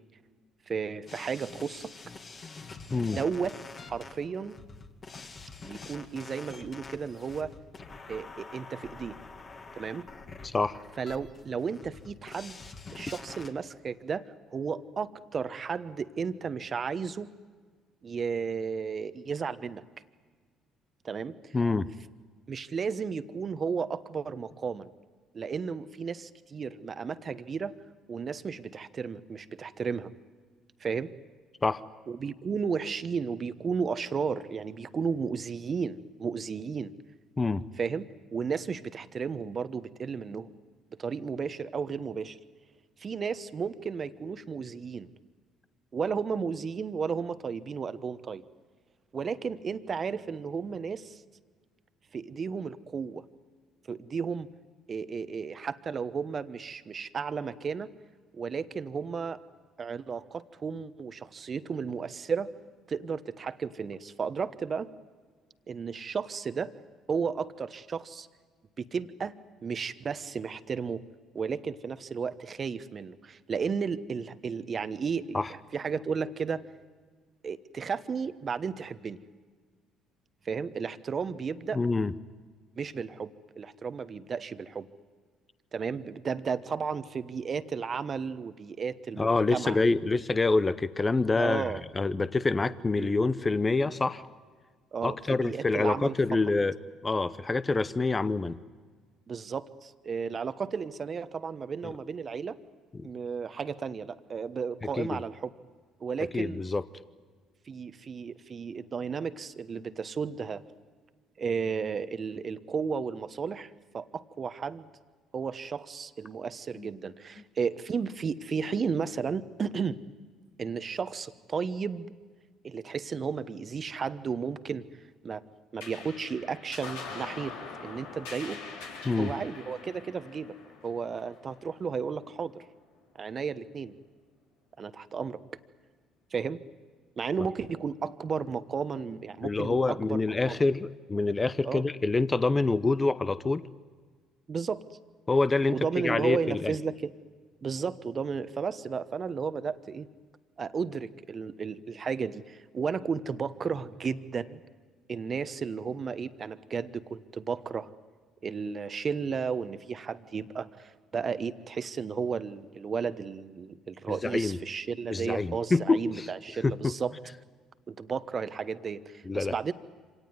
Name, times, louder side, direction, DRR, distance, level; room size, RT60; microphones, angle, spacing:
voice 1, 0.7-1.9 3.1-4.6 5.6-7.5 8.1-9.2 9.8-10.1 11.0-12.6 12.9-17.3 18.0-19.8 21.0-21.4 22.5-24.9 25.3-27.8 28.1-30.1 30.8-31.1 32.1-36.9 37.8-38.1 38.3-40.5 41.0-42.4 43.0-45.1 45.9-48.4 49.1-51.2 52.1-53.2 53.9-54.5 54.9-57.9 58.3-59.4 59.8-62.5 62.9-64.9 65.7-66.7 67.1-68.3 68.8-69.3 69.6-71.0 71.3-75.4 75.7-76.6 77.4-79.2 80.4-81.8 82.8-84.9 85.7-89.8 91.4-91.8 93.0-93.1 94.9-96.4 99.3-102.6 103.0-105.5 106.0-106.6 107.7-110.6 111.4-114.9 115.3-120.0 120.6-122.1 122.6-124.9 125.2-125.4 125.7-127.5 127.8-128.6 129.2-130.6 130.8-132.6 133.2-134.0 134.8-135.4 136.3-136.6 137.2-140.2 140.5-140.6 141.6-141.8 144.5-144.8 145.7-147.1 147.6-150.1 150.6-154.6 155.1-157.9 158.4-167.1 167.9-169.7, right 6 dB, 40° right, 12 dB, 1.1 m, -33 dB
sound 1, 1.1-13.5, left 4 dB, 40° left, 2.6 m, -46 dB
voice 2, 10.4-10.8 21.5-21.9 31.6-31.8 37.4-37.6 75.3-75.5 81.7-82.1 89.2-94.3 95.0-96.7 97.0-98.6 101.8-101.9 102.9-103.1 104.8-105.2 106.3-106.8 116.7-116.9 129.0-129.3 139.4-143.6 145.3-146.7 164.1-164.6 165.1-166.3 166.6-166.9 169.3-169.5, left 3 dB, 25° left, 15 dB, 0.8 m, -26 dB
sound 2, 125.8-132.6, left 4 dB, 80° left, 3.0 m, -44 dB
26.0 x 18.0 x 9.5 m, 1.6 s
hypercardioid pair, 55°, 0 cm